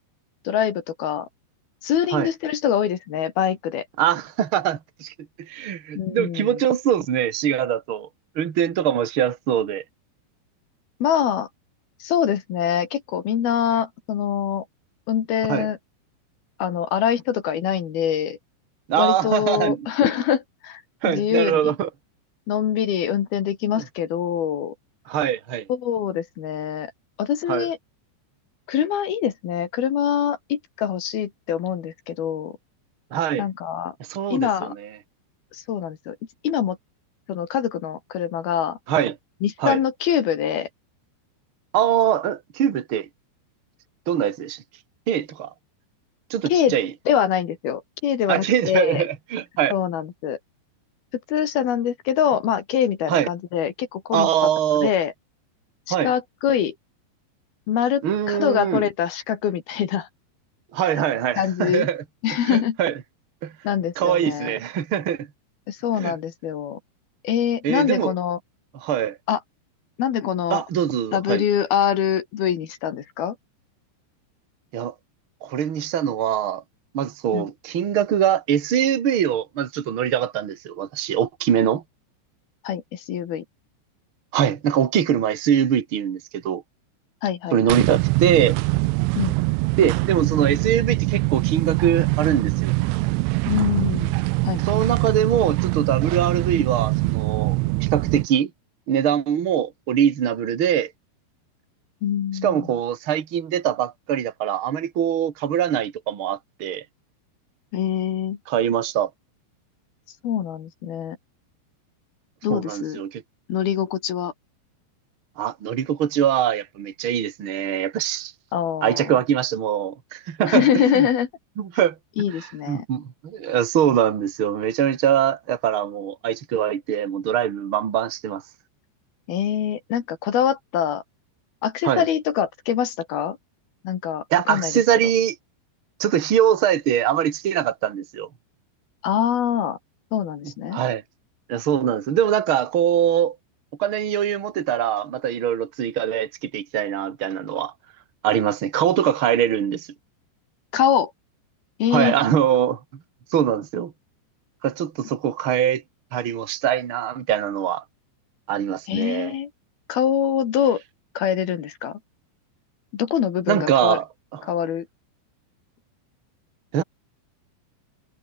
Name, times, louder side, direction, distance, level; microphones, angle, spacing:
voice 1, 0.5-1.3 1.8-3.9 6.0-6.6 11.0-11.5 12.0-14.7 15.1-15.8 16.6-18.4 19.0-21.7 22.5-24.7 25.7-26.9 27.2-27.8 28.7-32.5 33.4-34.0 34.3-34.7 35.5-36.2 36.4-36.8 37.3-38.8 39.4-40.7 46.5-46.8 47.1-49.1 49.7-50.4 51.3-54.3 54.8-55.1 55.9-56.8 57.7-60.1 61.4-61.9 62.2-62.8 63.6-64.6 65.7-66.8 67.2-68.4 69.3-69.4 70.0-70.6 71.1-73.4 77.3-77.5 82.6-83.4 87.2-87.8 89.2-89.4 93.5-94.2 94.5-94.6 102.0-102.7 107.7-108.4 110.2-111.2 112.4-113.0 113.5-114.3 118.5-119.1 120.5-121.3 122.2-122.9 129.3-131.0 131.6-133.4 133.8-134.8 139.0-139.8 140.1-140.8 150.7-151.1 151.8-152.2 158.9-159.5 159.9-160.8 161.2-162.0 162.9-164.0 164.4-164.9, left 9 dB, 60° left, 3.6 m, -24 dB
voice 2, 4.0-8.1 8.3-9.8 15.5-15.7 18.9-19.9 21.0-21.9 25.1-25.7 27.5-27.7 33.1-33.4 34.1-34.9 38.9-39.1 39.6-39.8 41.7-43.1 44.1-44.6 45.1-45.5 46.3-46.9 48.3-49.7 53.1-53.3 54.1-54.9 55.9-56.1 58.0-58.8 60.7-62.0 62.4-62.9 63.4-63.5 63.9-65.3 66.0-66.1 67.6-68.1 68.8-69.2 70.5-71.4 74.7-74.9 75.4-76.6 76.9-81.8 84.3-86.6 87.5-88.5 89.8-92.7 94.6-98.5 98.9-100.9 102.4-106.8 108.5-109.1 112.5-113.2 115.4-118.3 118.8-121.1 121.6-121.9 122.4-128.4 131.8-132.0 134.3-135.3 136.0-138.3 140.7-141.0 141.5-143.3 143.8-147.7 148.2-149.9 151.9-152.8 153.3-153.9 154.6-155.8 156.1-157.8 158.5-159.3 163.5-164.0 164.3-164.4 166.7-166.8, right 9 dB, 50° right, 1.6 m, -22 dB
sound 1, 87.7-98.3, right 24 dB, 85° right, 3.0 m, -23 dB
omnidirectional pair, 5.4 m